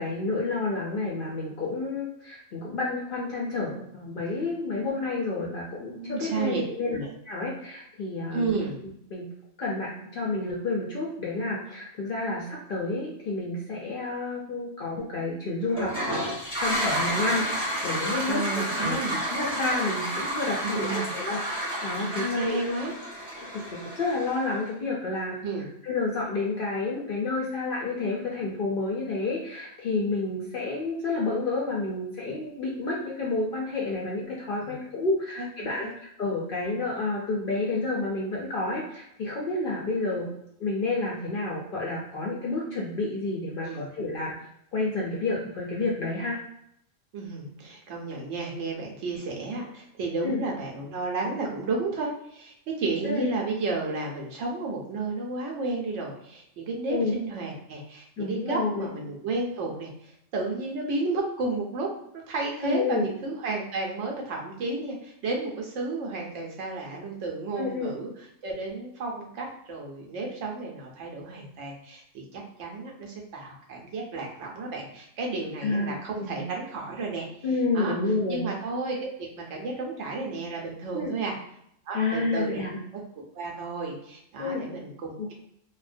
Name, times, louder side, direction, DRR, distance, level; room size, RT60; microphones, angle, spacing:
voice 1, 0.0-7.0 7.3-8.5 9.1-9.3 9.6-19.0 19.3-22.6 23.4-25.4 25.8-40.3 40.6-44.3 44.7-46.4 50.2-50.4 53.0-53.3 56.9-57.1 58.2-58.9 62.6-63.1 67.6-67.9 75.6-76.4 77.4-78.4 80.9-81.1 81.9-82.8 84.4-84.6 85.2-85.3, left 3 dB, 65° left, -4 dB, 0.5 m, -30 dB
voice 2, 5.9-7.1 8.3-8.8 18.3-19.2 20.6-21.1 22.2-22.9 25.4-25.6 34.6-34.7 35.4-35.9 43.6-43.9 47.1-61.9 62.3-68.1 68.4-77.3 77.7-78.0 78.3-81.3 81.9-82.6 82.9-83.0 83.3-85.3, right 3 dB, 70° right, 0 dB, 0.9 m, -32 dB
Toilet flush, 15.7-24.6, equal, 5° right, 0.7 m, -31 dB
2.4 x 2.1 x 2.4 m, 0.75 s
omnidirectional pair, 1.3 m